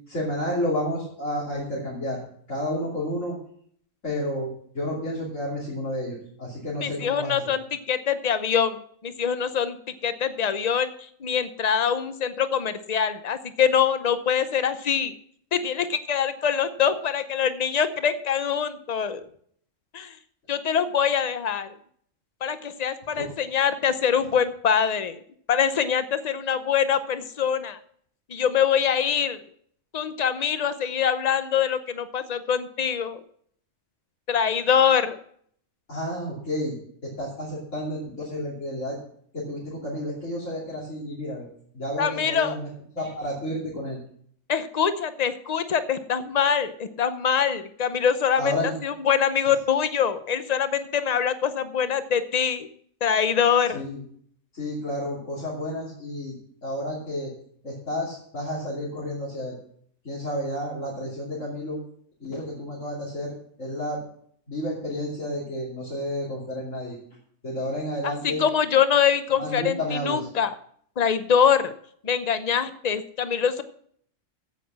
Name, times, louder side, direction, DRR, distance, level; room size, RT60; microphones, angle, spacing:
voice 1, 0.1-2.2 2.5-3.3 4.0-4.5 4.7-7.5 23.2-23.3 35.9-36.8 37.2-39.0 39.3-41.4 41.7-42.7 42.9-44.0 48.4-48.7 53.7-54.0 54.5-56.4 56.6-57.3 57.6-59.6 60.0-61.8 62.2-63.3 63.6-64.0 64.5-67.0 67.4-68.4 69.4-70.2, left 1 dB, 75° left, -7 dB, 3.4 m, -31 dB
voice 2, 6.8-9.8 10.0-10.9 11.2-15.1 15.5-19.2 19.9-20.2 20.5-21.7 22.4-25.2 25.5-27.8 28.3-29.4 29.9-33.2 34.3-35.2 42.0-42.6 44.5-52.7 53.0-53.8 68.0-70.6 71.0-71.7 72.0-73.6, left 7 dB, 40° left, 12 dB, 0.7 m, -24 dB
9.2 x 8.3 x 7.3 m, 0.64 s
omnidirectional pair, 1.3 m